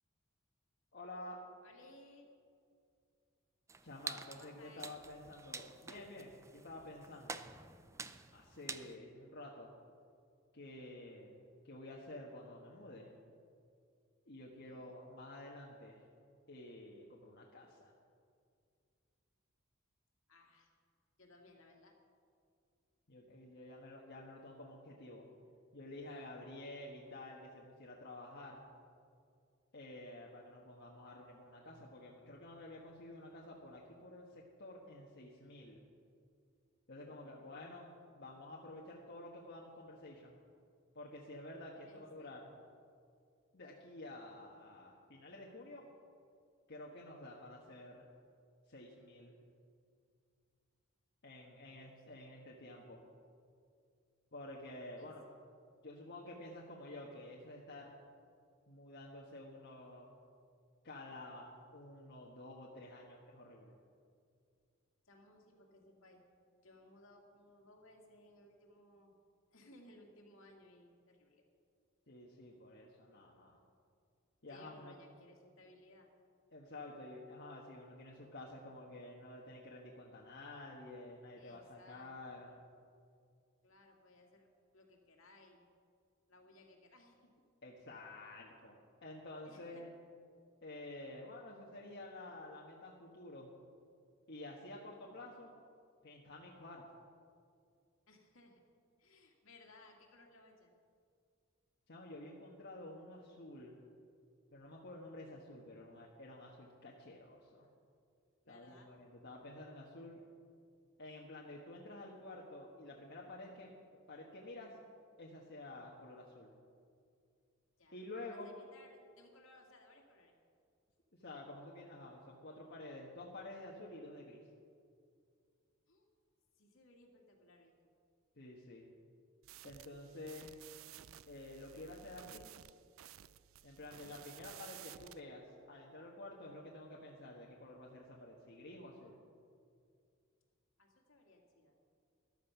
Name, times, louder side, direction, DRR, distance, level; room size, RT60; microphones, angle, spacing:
voice 1, 0.9-1.4 3.8-7.4 8.3-9.7 10.5-13.1 14.3-16.1 16.5-17.9 23.1-25.3 25.7-28.6 29.7-35.8 36.9-40.4 40.9-42.5 43.5-45.8 46.7-48.1 48.7-49.4 51.2-53.0 54.3-55.2 55.8-57.9 58.7-60.1 60.8-63.7 72.1-73.6 74.4-74.9 76.5-82.5 87.6-89.9 90.6-93.5 94.3-95.5 96.0-96.8 101.9-103.8 104.5-107.7 108.5-110.2 111.0-113.7 114.1-114.7 115.2-116.5 117.9-118.5 121.1-124.4 128.4-128.8 129.6-130.5 131.3-132.5 133.6-139.2, left 2 dB, 55° left, -3 dB, 1.4 m, -50 dB
voice 2, 1.6-2.3 4.3-5.0 14.6-14.9 20.3-20.7 21.2-22.0 37.0-37.6 41.8-42.3 51.6-52.2 55.0-55.1 65.0-66.2 66.5-69.1 69.5-71.4 74.5-76.1 81.4-82.4 83.6-85.7 86.3-87.3 89.4-89.8 98.1-98.6 99.0-100.7 108.4-108.9 117.8-120.3 125.9-126.1 126.6-127.9 140.8-141.7, left 2 dB, 75° left, 1 dB, 2.3 m, -62 dB
sound 1, 3.7-9.0, right 4 dB, 15° right, 0.4 m, -48 dB
sound 2, 129.4-135.2, right 12 dB, 75° right, 0.4 m, -55 dB
13.5 x 12.0 x 5.9 m, 2.3 s
head